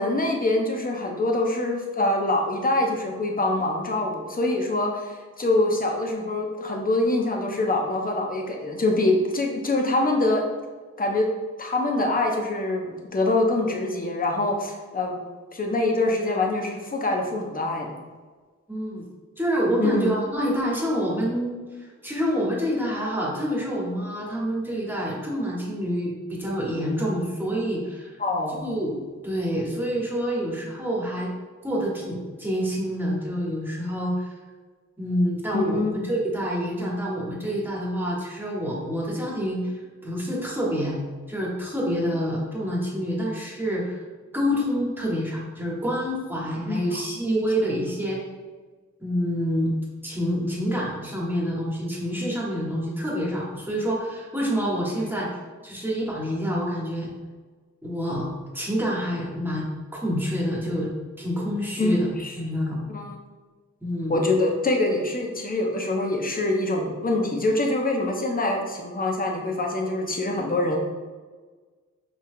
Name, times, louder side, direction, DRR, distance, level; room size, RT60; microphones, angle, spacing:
voice 1, 0.0-10.5 11.0-11.3 11.6-15.2 15.5-17.9 19.8-20.1 28.2-28.6 35.5-35.9 46.7-47.0 61.8-62.3 62.9-63.2 64.1-70.8, left 2 dB, 30° left, 1 dB, 0.8 m, -24 dB
voice 2, 18.7-19.0 19.4-28.2 28.6-28.9 29.2-31.3 31.6-34.3 35.0-39.7 40.0-41.0 41.3-44.0 44.3-48.2 49.0-49.7 50.0-55.3 55.6-57.1 57.8-58.3 58.5-60.9 61.2-62.1 62.3-62.8 63.8-64.1, equal, 5° right, -5 dB, 1.4 m, -27 dB
5.5 x 3.3 x 2.2 m, 1.4 s
cardioid pair, 70°, 29 cm